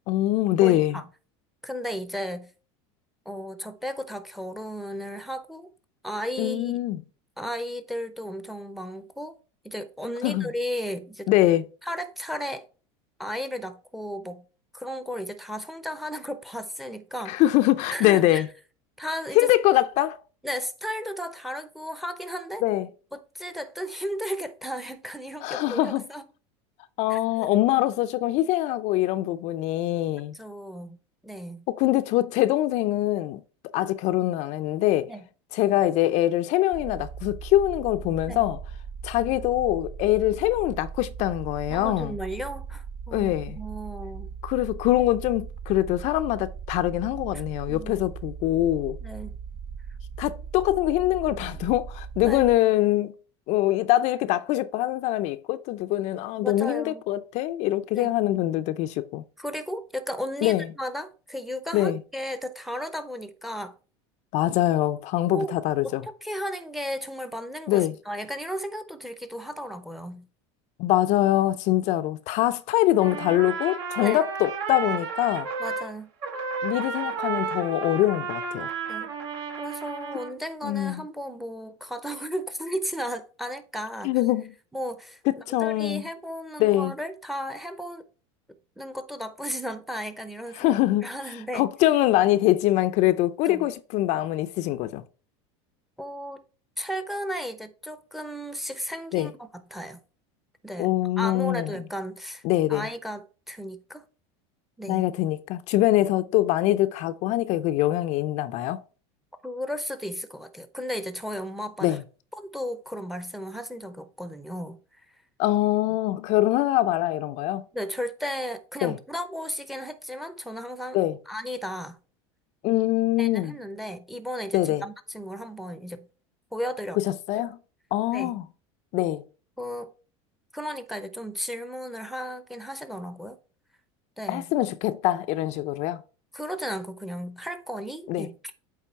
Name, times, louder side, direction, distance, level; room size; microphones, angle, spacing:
voice 1, 0.1-1.0 6.4-7.0 10.2-10.5 11.3-11.6 17.3-18.5 19.3-20.2 22.6-22.9 25.4-26.0 27.0-30.3 31.7-33.4 33.7-35.1 35.5-38.6 39.0-42.1 43.1-43.6 44.4-49.0 50.2-53.1 53.5-59.2 60.4-60.7 61.7-62.0 64.3-66.0 67.7-67.9 70.8-75.5 76.6-78.7 80.6-81.0 84.0-84.5 85.3-86.0 86.6-86.9 90.6-91.1 91.5-95.0 99.1-99.3 100.8-101.7 102.4-102.9 104.9-108.8 111.8-112.0 115.4-117.6 118.8-119.0 120.9-121.2 122.6-123.5 124.5-124.8 127.0-127.6 127.9-128.5 128.9-129.2 134.3-136.0 138.1-138.3, left 15 dB, 50° left, 0.5 m, -23 dB
voice 2, 0.6-1.1 1.6-2.5 3.3-5.7 6.0-6.8 7.4-9.4 9.6-11.3 11.8-12.7 13.2-14.4 14.7-17.4 17.9-18.4 19.0-19.5 20.4-22.6 23.1-26.2 27.1-27.6 30.3-31.0 31.2-31.6 35.1-35.2 38.2-38.4 41.7-44.3 47.3-47.9 49.0-49.3 52.2-52.4 56.4-57.0 57.9-58.1 59.4-63.7 65.3-65.5 65.8-70.3 74.0-74.2 75.6-76.1 78.9-79.1 79.6-84.2 84.7-88.0 88.8-91.7 93.5-93.7 96.0-96.4 96.8-100.0 100.6-102.4 102.7-104.0 104.8-105.1 109.4-112.0 112.4-114.8 117.7-121.0 121.3-122.0 123.2-126.1 126.5-127.0 128.1-128.3 129.6-129.9 130.5-133.4 134.2-134.4 136.3-138.5, equal, ahead, 0.7 m, -34 dB
sound 1, 36.7-52.6, right 6 dB, 30° right, 0.4 m, -39 dB
Trumpet, 72.9-75.9 76.2-80.3, right 5 dB, 70° right, 2.1 m, -32 dB
8.4 x 3.3 x 4.4 m
supercardioid pair, 120°, 15 cm